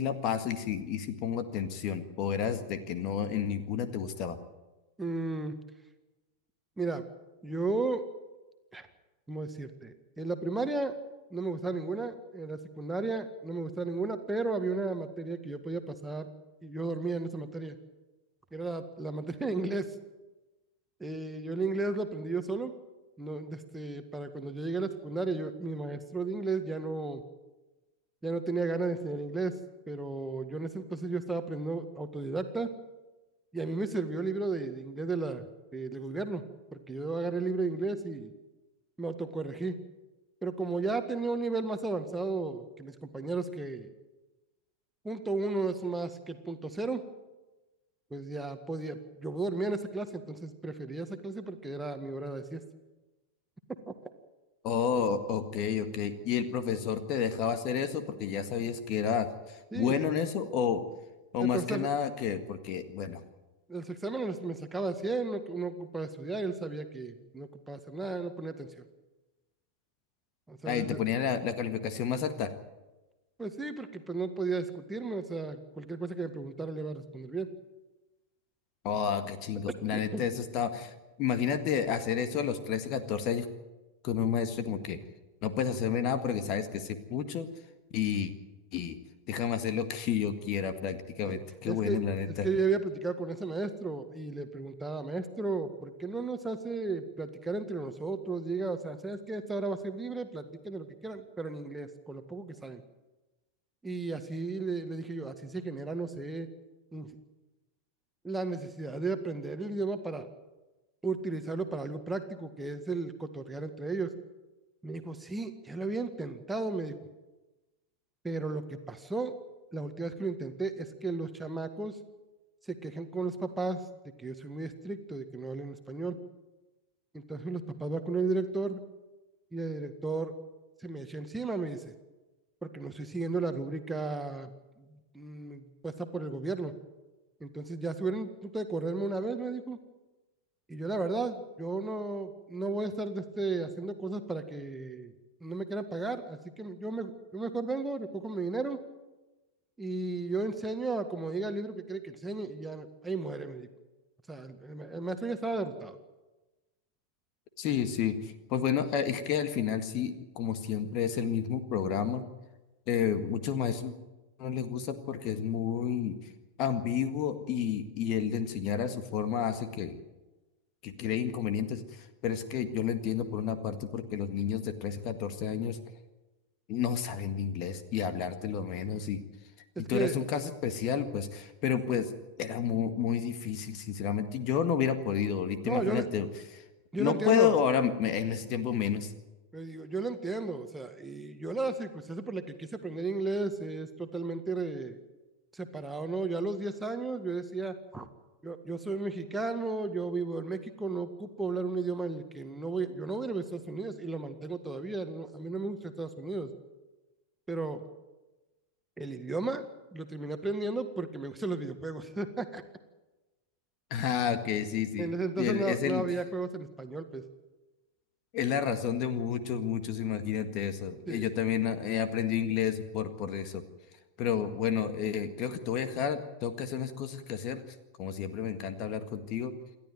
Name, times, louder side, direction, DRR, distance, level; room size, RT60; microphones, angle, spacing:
voice 1, 0.0-4.4 54.6-60.8 61.3-63.2 70.7-72.5 78.8-83.5 84.0-85.0 85.4-87.5 87.9-88.3 88.7-89.0 89.3-92.5 157.6-162.2 162.9-163.9 164.4-166.2 166.6-170.0 170.8-175.8 176.7-179.2 179.9-182.1 182.4-186.6 187.0-189.1 213.9-215.1 215.4-216.0 218.3-223.6 224.2-227.6 228.0-229.5, left 8 dB, 40° left, 10 dB, 1.8 m, -30 dB
voice 2, 5.0-5.6 6.8-7.0 7.4-8.1 8.7-8.9 9.3-11.0 11.3-16.3 16.6-17.8 18.5-19.9 21.0-22.7 23.2-27.2 28.2-29.5 29.9-32.7 33.5-35.4 35.7-36.4 36.7-38.3 39.0-39.8 40.4-43.9 45.0-47.0 48.1-52.6 53.9-54.0 59.7-60.1 61.4-61.9 63.7-68.8 70.5-71.0 73.4-77.5 80.1-80.3 91.3-91.4 91.7-92.0 92.4-102.8 103.8-106.5 106.9-107.1 108.2-110.3 111.0-114.1 114.8-117.0 118.2-119.4 119.7-122.0 122.7-123.8 124.2-126.2 127.1-128.8 129.5-130.3 130.8-131.9 132.6-134.5 134.9-136.7 137.4-139.8 140.7-145.1 145.4-148.8 149.8-153.7 154.3-156.0 179.8-180.2 185.6-186.1 186.9-187.5 189.5-195.0 195.5-198.1 198.4-206.5 207.5-207.8 209.0-209.6 209.9-212.6 215.0-217.2 221.1-221.3, right 3 dB, 10° right, 7 dB, 1.8 m, -34 dB
28.0 x 12.5 x 9.3 m, 1.1 s
figure-of-eight pair, 90°, 0 cm